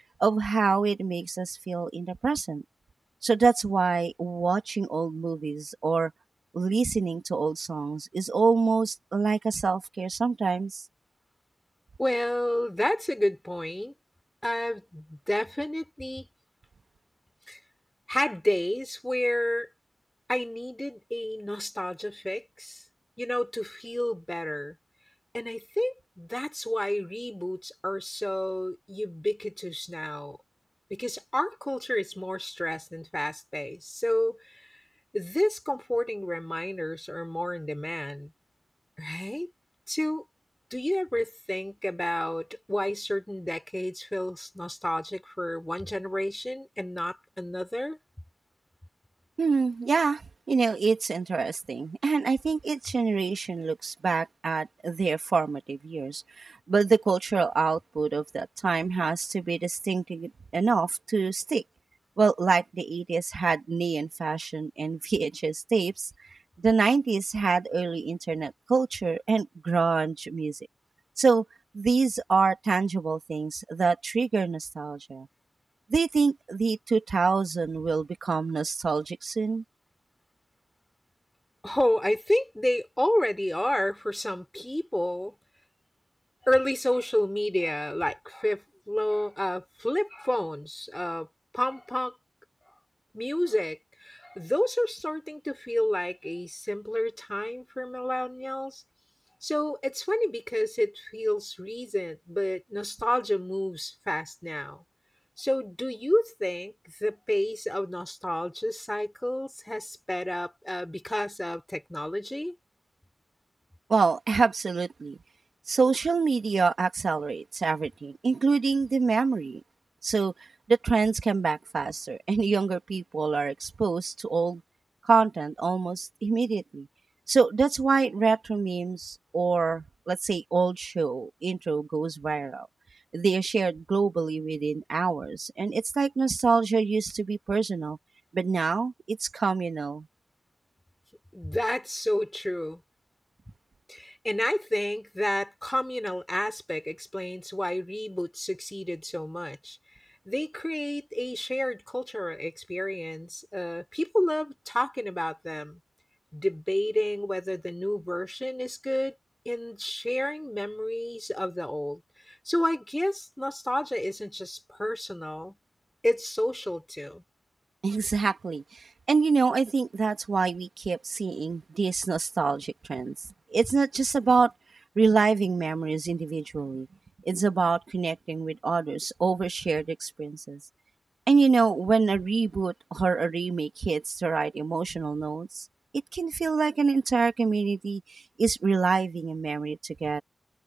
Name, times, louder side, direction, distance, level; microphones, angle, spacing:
voice 1, 0.2-2.6 3.2-6.1 6.5-10.8 49.4-50.2 50.5-61.6 62.2-66.1 66.6-70.6 71.2-71.4 71.7-75.3 75.9-79.6 113.9-115.2 115.7-119.6 120.0-124.6 125.0-126.9 127.3-132.7 133.1-138.0 138.3-140.1 167.8-173.2 173.5-174.5 175.0-176.9 177.3-180.6 181.3-185.7 186.1-190.2, right 4 dB, 75° right, 2.2 m, -26 dB
voice 2, 12.0-13.9 14.4-16.3 17.5-17.6 18.1-19.7 20.3-22.8 23.2-24.8 25.3-30.4 30.9-34.7 35.1-38.3 39.0-39.5 39.9-40.2 40.7-48.0 81.6-85.4 86.4-91.3 91.5-92.2 93.1-98.8 99.4-104.8 105.4-112.6 141.3-142.8 143.9-149.8 150.3-155.8 156.3-159.2 159.5-162.0 162.3-165.6 166.0-167.2, left 1 dB, 10° left, 5.2 m, -30 dB
wide cardioid pair, 85°, 0 cm